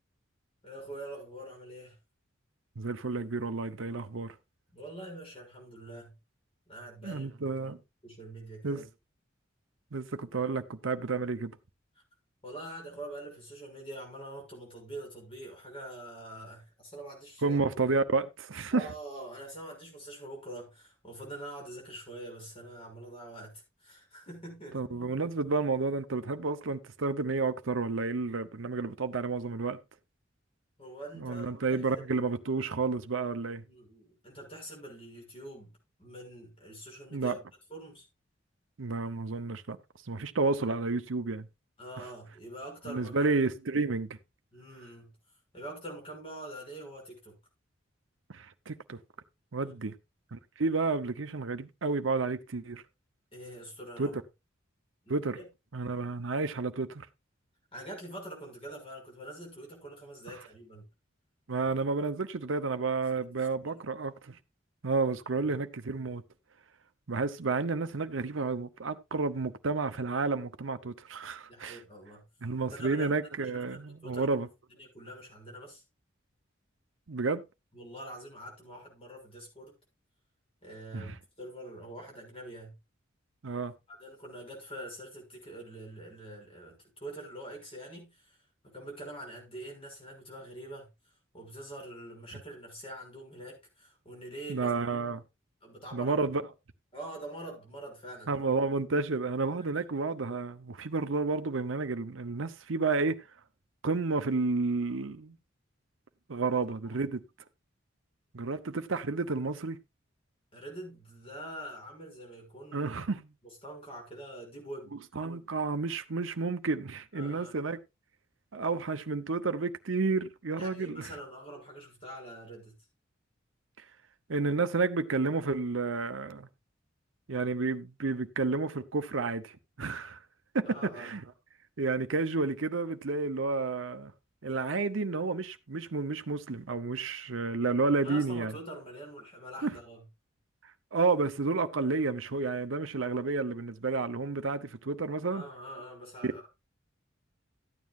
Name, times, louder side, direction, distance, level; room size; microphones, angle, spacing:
voice 1, 0.6-2.0 4.7-6.2 6.7-7.4 8.0-8.8 12.4-17.6 18.7-24.8 30.8-32.1 33.6-35.7 36.0-37.4 37.7-38.0 41.8-43.3 44.5-45.1 45.5-47.4 49.6-49.7 53.3-54.1 55.0-55.5 57.7-60.9 63.1-63.3 63.6-63.8 71.4-72.3 72.7-73.1 73.7-74.3 74.7-75.8 77.7-79.7 80.6-81.1 81.4-82.8 83.9-88.4 88.6-90.9 91.3-94.7 95.6-96.2 96.9-98.4 99.6-99.8 106.8-107.0 110.5-112.9 113.4-114.9 117.1-117.5 120.5-122.8 130.6-131.1 137.9-140.0 145.3-146.5, right 1 dB, 30° left, 6.4 m, -45 dB
voice 2, 2.8-4.3 7.0-7.8 8.6-8.8 9.9-11.5 17.4-18.8 24.7-29.8 31.1-33.6 37.1-37.4 38.8-39.8 40.1-41.5 42.9-44.2 48.3-49.0 49.5-49.9 50.3-52.8 54.0-54.1 55.1-55.4 55.7-57.1 61.5-64.4 64.8-66.2 67.1-71.8 72.4-74.5 77.1-77.4 80.9-81.2 83.4-83.7 94.5-95.2 95.9-96.4 98.3-103.3 103.8-105.4 106.3-107.2 108.3-109.8 112.7-113.2 115.1-117.8 118.5-121.1 124.3-126.5 127.3-130.2 130.5-130.7 131.0-131.2 131.8-134.1 134.4-138.5 139.6-139.7 140.9-145.4 146.2-146.4, right 3 dB, 85° right, 0.8 m, -31 dB
14.0 x 9.4 x 2.5 m
head